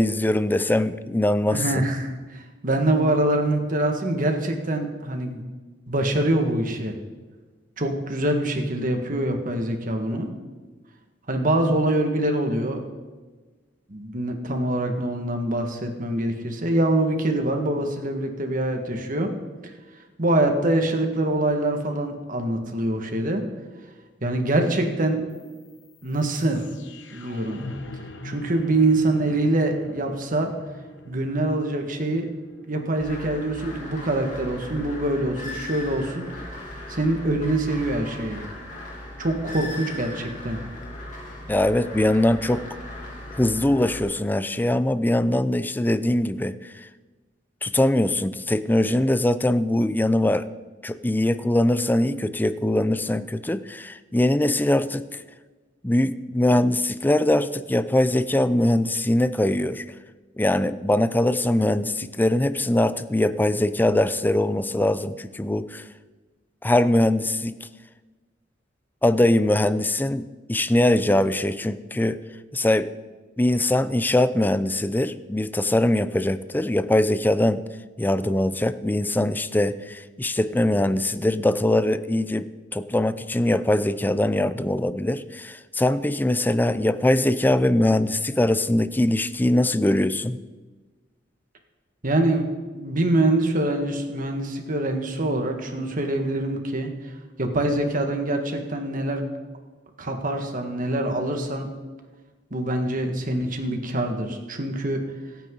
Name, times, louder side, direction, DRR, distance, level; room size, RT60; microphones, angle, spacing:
voice 1, 0.0-1.6 41.5-42.6 43.4-46.9 47.6-50.5 50.8-55.2 55.8-59.9 60.4-65.8 66.6-67.7 69.0-72.2 72.5-72.9 73.4-77.6 78.0-90.4, left 1 dB, 10° left, 14 dB, 0.5 m, -22 dB
voice 2, 1.5-5.4 5.9-7.0 7.8-10.3 11.3-12.9 13.9-19.3 19.6-19.7 20.2-23.4 24.2-25.2 26.0-26.7 27.1-27.6 28.2-30.5 31.1-32.3 32.7-36.4 36.9-38.4 39.2-40.6 92.0-92.5 92.8-99.2 100.0-101.7 102.5-105.0, right 1 dB, 45° right, 4 dB, 1.8 m, -24 dB
sound 1, 25.3-35.3, left 2 dB, 80° left, 1.2 m, -43 dB
sound 2, 33.0-44.0, left 1 dB, 45° left, 2.9 m, -38 dB
26.0 x 9.1 x 3.9 m, 1.3 s
head